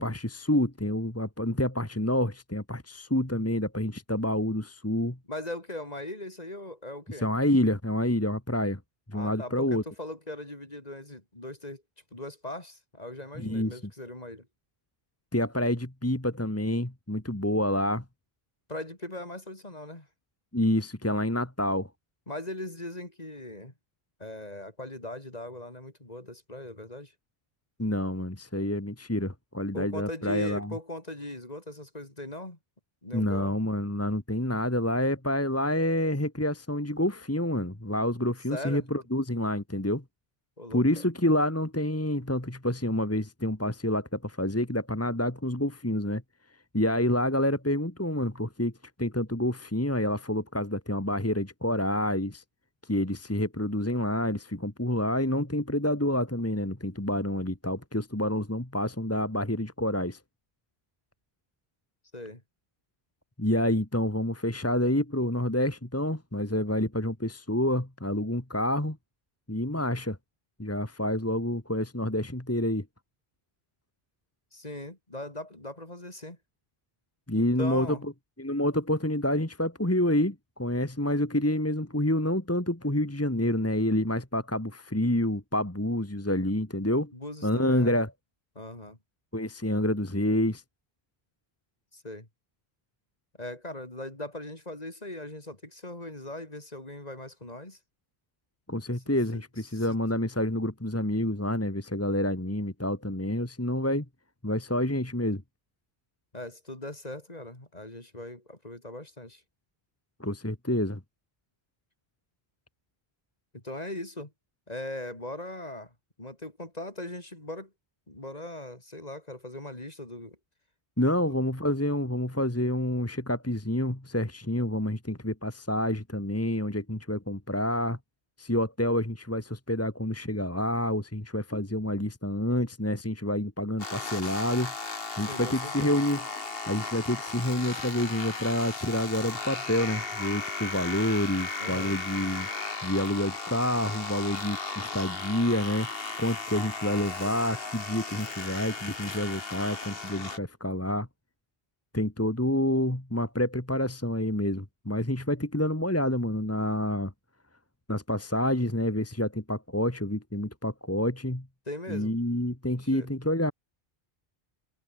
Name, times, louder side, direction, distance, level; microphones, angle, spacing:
voice 1, 0.0-5.2 7.2-8.8 9.1-9.8 13.4-13.8 15.3-18.0 20.5-21.9 27.8-30.7 33.1-40.0 40.7-46.2 46.7-48.7 49.0-52.4 52.9-60.2 63.4-69.0 69.5-70.2 70.6-72.9 77.3-77.9 78.4-87.1 87.4-88.1 89.3-90.6 98.7-104.1 104.4-105.4 110.2-111.0 121.0-128.0 128.4-134.7 135.2-136.2 136.7-142.5 142.8-145.9 146.2-151.1 151.9-157.1 157.9-161.5 161.9-163.5, left 1 dB, 15° left, 2.2 m, -28 dB
voice 2, 5.3-7.3 9.1-11.8 12.1-14.5 18.7-20.1 22.3-23.7 24.2-27.1 29.7-32.6 33.0-33.6 38.5-38.8 40.6-40.8 62.1-62.4 74.5-76.4 77.3-78.0 87.1-88.0 88.6-89.0 91.9-92.3 93.4-97.8 99.3-99.4 99.7-100.0 106.3-109.4 113.5-114.3 114.7-115.9 116.2-117.7 118.1-120.4 135.3-136.0 141.6-142.0 161.7-162.2 162.8-163.1, left 1 dB, 40° left, 4.1 m, -39 dB
sound 1, 133.8-150.4, left 4 dB, 65° left, 2.3 m, -36 dB
omnidirectional pair, 1.0 m